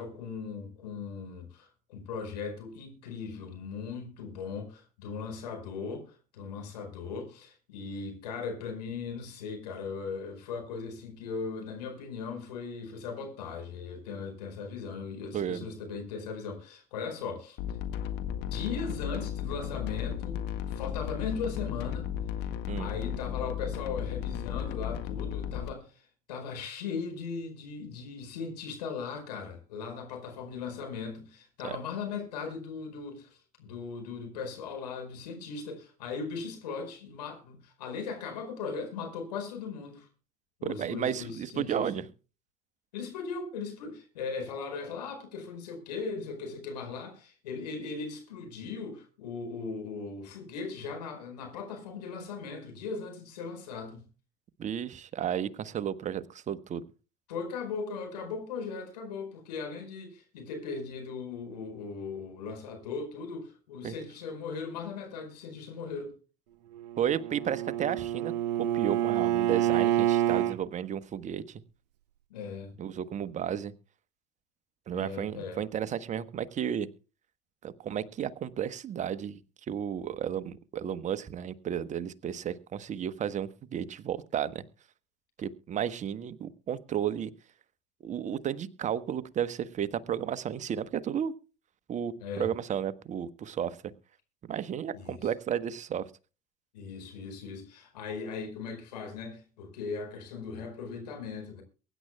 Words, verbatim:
com, com, com um projeto incrível, muito bom, de um lançador, de um lançador. E, cara, pra mim, não sei, cara, eu- foi uma coisa assim que eu, na minha opinião, foi, foi sabotagem. Eu tenho, eu tenho essa visão, e outras Foi. pessoas também têm essa visão. Olha só, dias antes do lançamento, faltava menos de uma semana, Hum. aí tava lá o pessoal revisando lá tudo, tava, tava cheio de, de, de cientista lá, cara, lá na plataforma de lançamento. Tava É. mais da metade do, do, do, do, do pessoal lá, do cientista. Aí o bicho explode, ma- além de acabar com o projeto, matou quase todo mundo, Foi, os, Mas, os, mas os explodiu cientistas. aonde? Ele explodiu, ele explodiu. É, falaram, é, falaram, ah, porque foi não sei o quê, não sei o que, não sei o que mais lá. Ele, ele, ele explodiu o, o, o foguete já na, na plataforma de lançamento, dias antes de ser lançado. Vixe, aí cancelou o projeto, cancelou tudo. Foi, acabou, acabou o projeto, acabou, porque além de, de ter perdido o, o, o lançador, tudo, os cientistas morreram, mais da metade dos cientistas morreram. Foi, e parece que até a China copiou uma- um design que a gente estava desenvolvendo de um foguete É, e usou como base. Mas foi, é, foi é. interessante mesmo como é que, como é que a complexidade que o Elon, Elon Musk, né, a empresa dele, SpaceX, conseguiu fazer um foguete voltar, né? Porque imagine o controle, o, o tanto de cálculo que deve ser feito, a programação em si, né? Porque é tudo por É, programação, né? Por, por software. Imagine a isso. complexidade desse software. Isso, isso, isso. Aí, aí como é que faz, né? Porque é a questão do reaproveitamento, né?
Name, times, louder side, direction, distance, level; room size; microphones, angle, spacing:
voice 1, 0.0-17.6 18.4-22.1 22.8-26.0 26.3-40.1 40.6-41.9 42.9-54.0 57.3-66.1 72.3-72.7 74.9-75.6 92.2-92.5 94.9-95.3 96.7-101.6, left 5 dB, 75° left, 4.8 m, -38 dB
voice 2, 15.3-15.7 22.7-22.9 31.6-31.8 40.6-42.0 54.6-56.8 63.8-63.9 67.0-68.3 68.7-71.6 72.8-73.7 74.9-76.9 77.6-79.4 79.7-84.6 85.4-87.3 88.0-91.3 91.9-93.8 94.5-96.0, right 9 dB, 35° right, 1.1 m, -33 dB
sound 1, 17.6-25.7, left 9 dB, 55° left, 1.6 m, -34 dB
Bowed string instrument, 66.8-70.6, right 12 dB, 70° right, 0.9 m, -27 dB
23.5 x 10.0 x 2.3 m
figure-of-eight pair, 70°, 21 cm